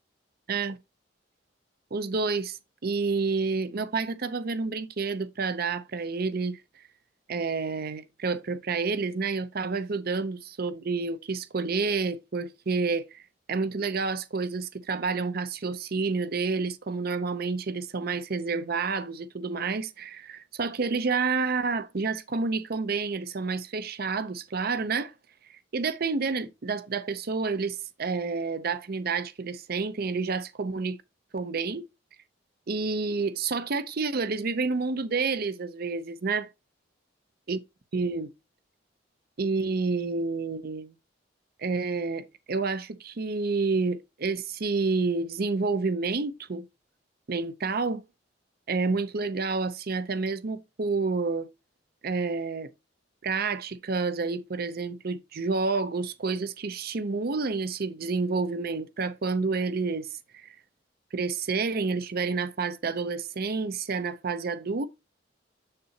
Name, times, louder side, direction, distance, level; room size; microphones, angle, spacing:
voice 1, 1.9-6.6 7.3-13.2 13.5-25.1 25.7-31.0 31.3-31.9 32.7-36.5 37.5-37.6 37.9-38.3 39.4-40.9 41.6-46.6 47.3-48.0 48.7-51.5 52.0-52.7 53.2-60.1 60.3-60.5 61.1-64.9, right 4 dB, 55° right, 0.7 m, -29 dB
6.8 x 6.7 x 2.8 m
head